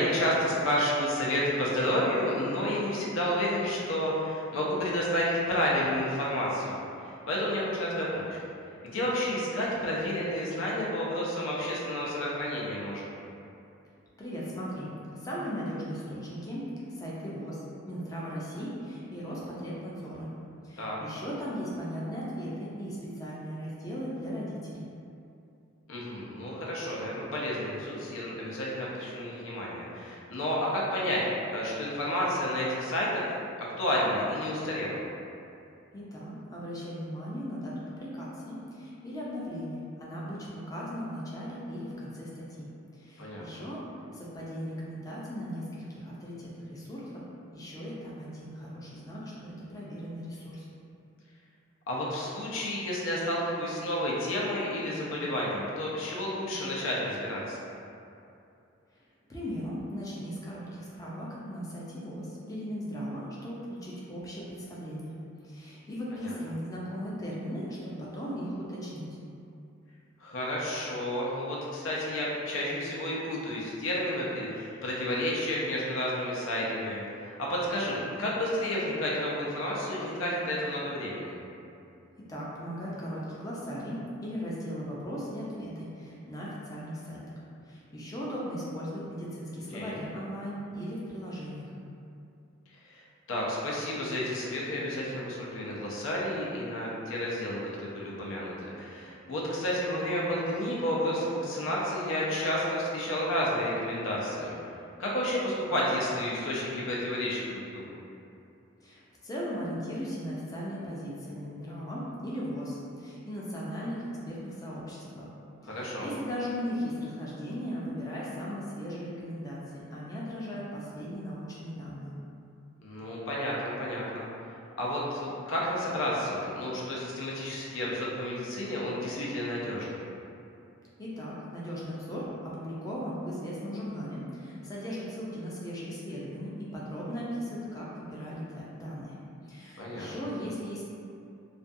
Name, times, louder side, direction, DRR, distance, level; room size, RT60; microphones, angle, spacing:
voice 1, 0.0-8.4 8.8-13.1 20.8-21.0 25.9-31.2 31.5-35.0 43.2-43.7 51.9-57.6 66.1-66.3 70.2-81.4 89.7-90.0 92.9-93.0 93.3-104.6 105.0-107.8 115.7-116.1 122.8-124.3 124.8-130.0 139.8-140.3, left 1 dB, 80° left, -5 dB, 0.5 m, -31 dB
voice 2, 14.2-17.6 17.9-20.3 20.6-24.9 35.9-43.8 44.1-47.2 47.5-50.7 59.3-65.1 65.4-69.2 82.3-87.4 87.7-91.7 108.8-115.3 115.6-122.2 131.0-139.2 139.5-140.8, equal, 15° left, -6 dB, 0.4 m, -37 dB
2.4 x 2.2 x 2.6 m, 2.6 s
head